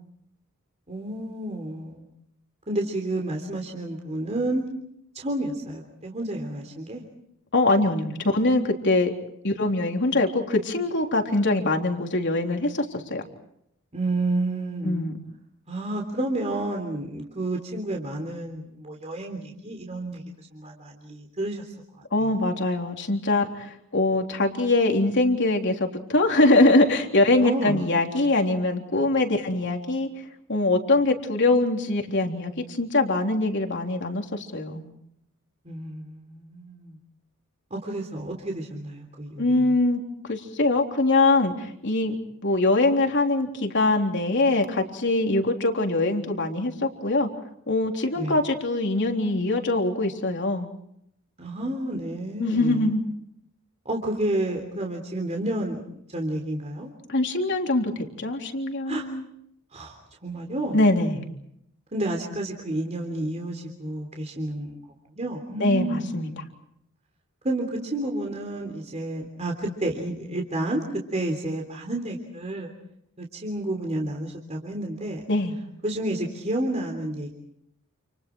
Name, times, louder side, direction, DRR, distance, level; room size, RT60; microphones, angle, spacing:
voice 1, 0.9-2.1 2.7-4.7 5.1-7.0 13.9-15.1 15.7-21.7 22.2-22.3 27.4-27.8 35.7-37.0 37.7-39.8 48.2-48.4 51.4-52.9 53.9-55.8 56.1-56.9 58.9-59.1 59.7-60.8 61.9-64.7 65.1-66.5 67.4-72.7 73.2-75.2 75.8-77.3, right 1 dB, 30° right, 2 dB, 3.5 m, -30 dB
voice 2, 7.5-9.1 9.4-13.2 14.8-15.1 22.1-30.1 30.5-34.8 39.4-42.2 42.4-47.3 47.7-50.7 52.4-53.1 57.1-57.9 58.2-59.2 60.7-61.2 65.6-66.3 75.3-75.5, left 2 dB, 55° left, 3 dB, 3.6 m, -23 dB
30.0 x 29.0 x 4.7 m, 0.73 s
head